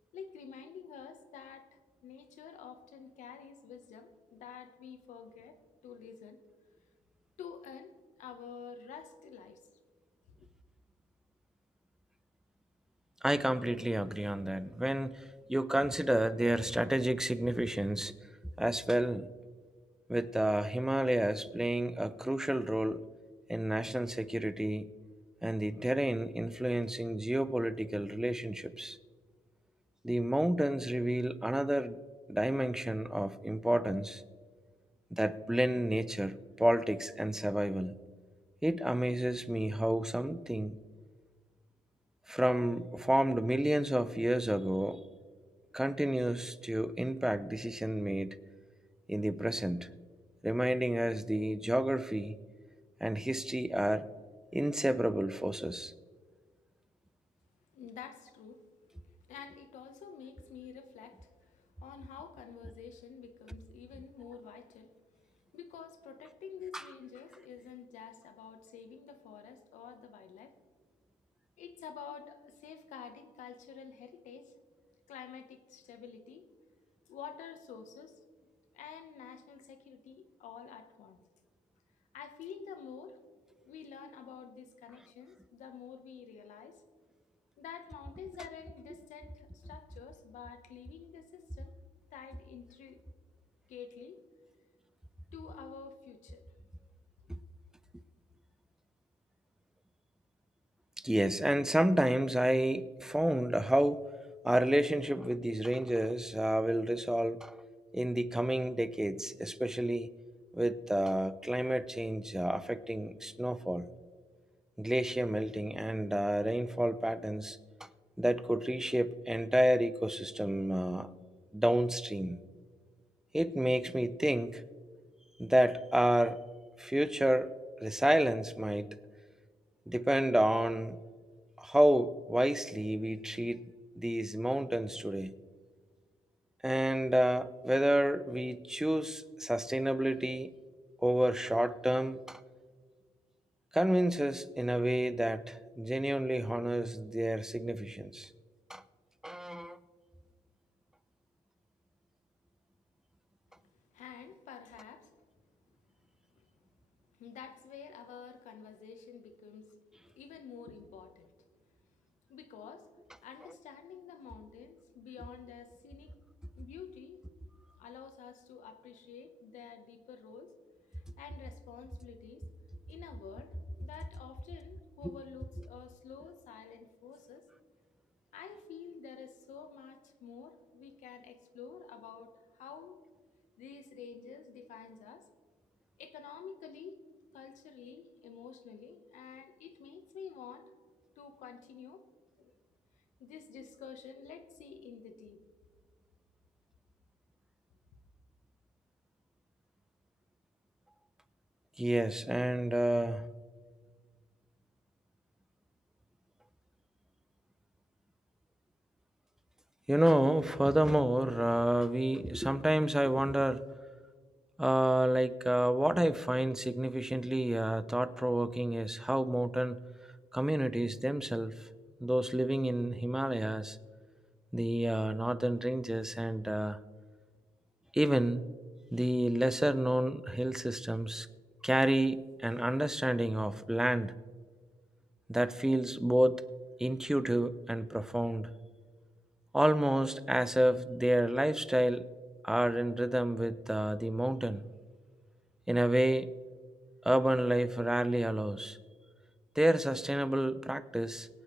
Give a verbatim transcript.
like reminding us that nature often carries wisdom that we forget to listen to in our rest lives. I completely agree on that. When you consider their strategic significance as well, with the Himalayas playing a crucial role in national security and the terrain influencing geopolitical relationships, the mountains reveal another dimension of importance that blend nature, politics, and survival. It amazes me how something from formed millions of years ago continues to impact decision made in the present, reminding us the geography and history are inseparable forces. That's true. And it also makes me reflect on how conversation becomes even more vital because protecting these ranges isn't just about saving the forest or the wildlife, it's about safeguarding cultural heritage, climatic stability, water sources, and national security all at once. I feel the more we learn about these connections, the more we realize that mountains aren't distant structures but living the system tied intricately to our future. Yes, and sometimes I found how our relationship with these ranges uh, will resolve in the coming decades, especially with uh, climate change uh, affecting snowfall, glacier melting, and uh, rainfall patterns that could reshape entire ecosystem uh, downstream. It makes me think that our future resilience might depend on how wisely we treat these mountains today and uh, whether we choose sustainability over short term convinces in a way that genuinely honors their significance. And perhaps that's where our conversation becomes even more important because understanding the mountains beyond their scenic beauty allows us to appreciate their deeper roles and responsibilities in a world that often overlooks or slow silent forces. I feel there is so much more we can explore about how these ranges defines us economically, culturally, emotionally, and it makes me want to continue this discussion. Let's see in the deep. Yes, and uh, you know, furthermore, uh, we sometimes I wonder, uh, like uh, what I find significantly uh, thought-provoking is how mountain communities themselves, those living in Himalayas, the uh, northern ranges, and uh, even the lesser-known hill systems, carry an understanding of land that feels both intuitive and profound, almost as if their lifestyle are in rhythm with uh, the mountain in a way urban life rarely allows. Their sustainable practice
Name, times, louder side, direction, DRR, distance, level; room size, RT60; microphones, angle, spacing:
voice 1, 0.1-5.6 5.8-6.4 7.4-7.9 8.2-9.6 10.4-10.5 57.7-58.7 59.3-64.9 65.5-70.6 71.6-74.5 75.1-76.5 77.1-78.2 78.7-81.2 82.1-83.2 83.6-86.8 87.6-91.8 92.1-93.0 93.7-94.2 95.3-96.4 153.9-155.2 157.2-159.8 160.2-161.3 162.3-162.9 163.2-166.1 166.6-167.2 167.8-170.5 170.9-172.4 172.9-177.5 178.3-183.0 183.6-185.3 186.0-187.0 187.3-190.6 191.2-192.0 192.4-192.5 193.2-195.4, left 7 dB, 80° left, 8 dB, 1.2 m, -49 dB
voice 2, 13.2-18.1 18.6-19.3 20.1-23.0 23.5-24.9 25.4-29.0 30.0-32.0 32.3-34.2 35.1-37.9 38.6-40.8 42.3-45.0 45.7-48.3 49.1-49.9 50.4-52.3 53.0-54.1 54.5-55.9 66.7-66.8 101.0-104.0 104.4-107.5 107.9-110.1 110.5-113.9 114.8-117.6 118.2-121.1 121.5-122.4 123.3-124.6 125.4-126.4 126.8-127.5 127.8-128.9 129.9-131.0 131.6-133.6 134.0-135.3 136.6-140.5 141.0-142.4 143.7-148.3 148.7-148.8 149.2-149.8 175.0-175.1 201.8-203.3 209.9-213.6 214.6-219.8 220.3-221.7 222.0-223.8 224.5-226.8 227.9-228.5 228.9-231.3 231.6-234.1 235.3-236.4 236.8-238.5 239.5-242.0 242.4-244.6 245.7-246.3 247.0-248.8 249.6-251.3, right 1 dB, 5° right, 14 dB, 0.5 m, -30 dB
22.5 x 8.9 x 3.2 m, 1.5 s
cardioid pair, 125°, 12 cm